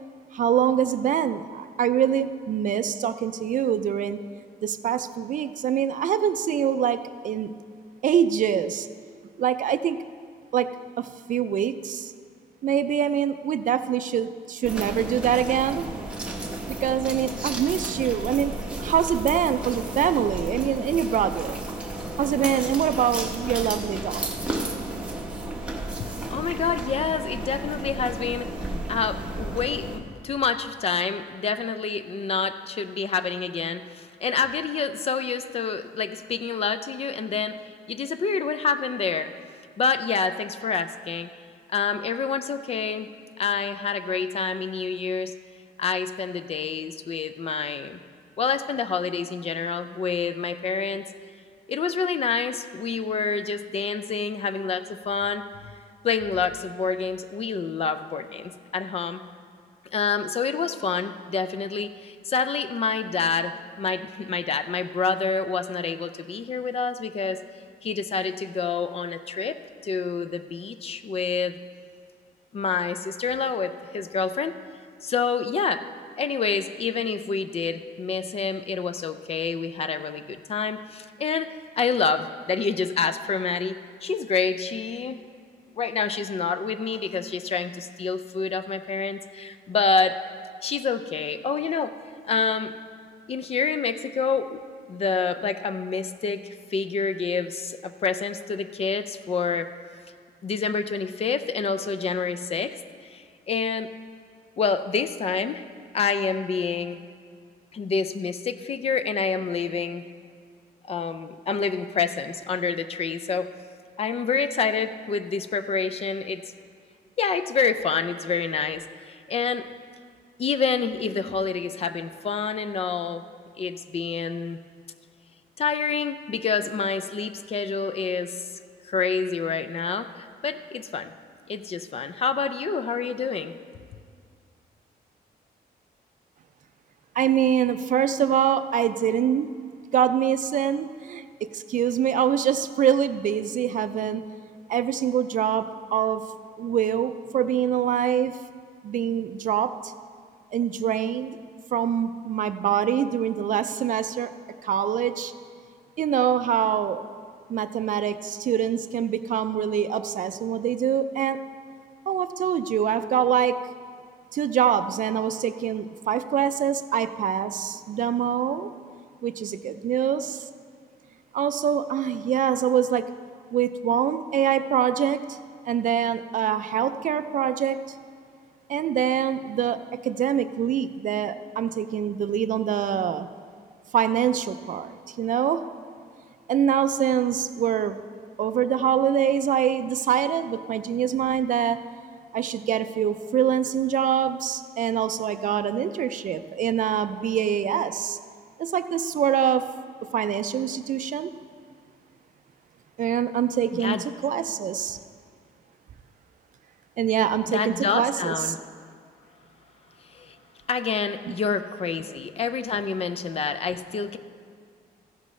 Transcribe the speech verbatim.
How long has it been? I really miss talking to you during this past few weeks. I mean, I haven't seen you like in ages. Like I think like a few weeks maybe. I mean, we definitely should should never do that again because I mean, I've missed you. I mean, how's it been for your family? I mean, and your brother. How's it been? And what about your lovely dog? Oh my god, yes, it definitely has been uh, way too much of time. Definitely not should be happening again. And I've get u- so used to like speaking loud to you, and then you disappeared. What happened there? But yeah, thanks for asking. Um, everyone's okay. I had a great time in New Year's. I spent the days with my, well, I spent the holidays in general with my parents. It was really nice. We were just dancing, having lots of fun, playing lots of board games. We love board games at home. Um, so it was fun, definitely. Sadly, my dad, my my dad, my brother was not able to be here with us because he decided to go on a trip to the beach with my sister-in-law, with his girlfriend. So yeah. Anyways, even if we did miss him, it was okay. We had a really good time, and I love that you just asked for Maddie. She's great. She right now she's not with me because she's trying to steal food off my parents, but she's okay. Oh, you know, um, in here in Mexico, the like a mystic figure gives a presents to the kids for December twenty-fifth and also January sixth. And well, this time I am being this mystic figure and I am leaving um, I'm leaving presents under the tree. So I'm very excited with this preparation. It's yeah, it's very fun. It's very nice. And even if the holidays have been fun and all, it's been tiring because my sleep schedule is crazy right now. But it's fun. It's just fun. How about you? How are you doing? I mean, first of all, I didn't got missing. Excuse me. I was just really busy having every single drop of will for being alive being dropped and drained from my body during the last semester at college. You know how mathematics students can become really obsessed in what they do. And oh, I've told you, I've got like two jobs and I was taking five classes. I passed them all, which is a good news. Also, ah yes, I was like with one A I project and then a healthcare project and then the academic lead that I'm taking the lead on the financial part, you know? And now since we're over the holidays, I decided with my genius mind that I should get a few freelancing jobs and also I got an internship in a B A S. It's like this sort of financial institution and I'm taking That two classes. And yeah, I'm taking that two does sound classes. again. You're crazy. Every time you mention that, I still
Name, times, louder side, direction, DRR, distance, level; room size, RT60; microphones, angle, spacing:
voice 1, 0.3-4.2 4.6-7.5 8.0-8.9 9.4-10.0 10.5-10.7 11.0-12.1 12.6-15.9 16.7-21.6 22.2-24.3 137.2-139.5 139.9-141.2 141.5-144.2 144.7-145.7 145.9-146.2 146.6-148.4 148.8-149.9 150.5-151.4 151.7-154.3 154.6-155.3 156.0-157.0 157.5-161.4 162.1-163.6 164.3-168.7 169.2-170.4 171.3-173.0 173.5-175.4 175.7-178.0 178.7-183.3 183.9-185.6 186.5-188.0 188.4-191.8 192.3-198.2 198.6-199.6 200.1-201.3 203.0-204.0 204.2-205.0 207.0-208.3, right 9 dB, 55° right, 12 dB, 0.4 m, -24 dB
sound 1, 14.6-30.0, right 1 dB, 5° right, 1.0 m, -33 dB
voice 2, 26.0-28.5 28.9-37.6 37.9-39.3 39.8-41.3 41.7-43.1 43.4-45.3 45.8-48.0 48.4-51.0 51.7-55.7 56.0-59.2 59.9-67.4 67.8-71.6 72.5-74.5 75.0-75.8 76.2-85.2 85.8-90.2 90.6-91.9 92.2-92.7 93.3-94.6 94.9-99.7 100.4-102.8 103.0-103.9 104.6-105.6 105.9-107.0 107.7-110.0 110.8-113.5 114.0-116.4 117.2-119.7 120.4-123.2 123.6-124.6 125.6-128.5 128.8-131.1 131.5-133.5 203.8-204.0 207.5-208.6 210.1-210.4 210.7-214.2, left 5 dB, 40° left, 12 dB, 0.4 m, -27 dB
15.0 x 10.5 x 3.1 m, 2.2 s
wide cardioid pair, 170°, 16 cm